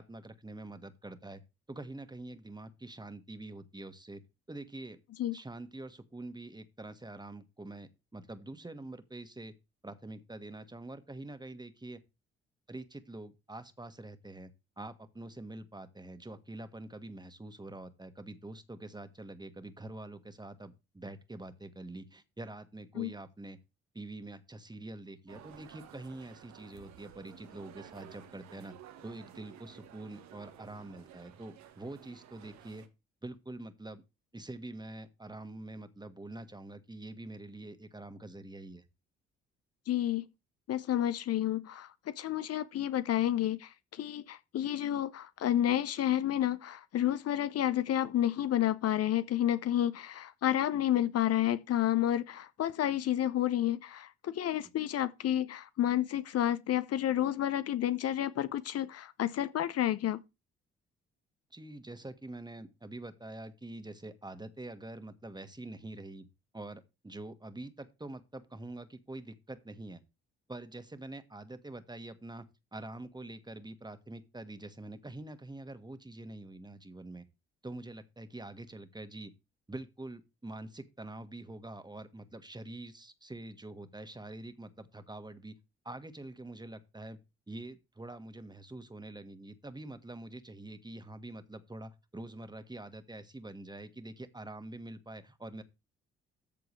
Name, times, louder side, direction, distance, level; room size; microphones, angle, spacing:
voice 1, 0.0-1.4 1.7-4.2 4.5-5.0 5.3-9.5 9.8-12.0 12.7-14.5 14.8-23.6 23.9-28.7 29.0-32.8 33.2-34.0 34.3-38.8 61.5-66.3 66.5-70.0 70.5-77.2 77.6-79.3 79.7-85.6 85.8-87.2 87.5-95.6, right 2 dB, 15° right, 1.7 m, -45 dB
sound 1, 25.3-32.9, right 10 dB, 65° right, 1.6 m, -54 dB
voice 2, 39.9-40.3 40.7-60.2, left 12 dB, 55° left, 0.9 m, -30 dB
14.0 x 6.6 x 3.3 m
hypercardioid pair, 50°, 30 cm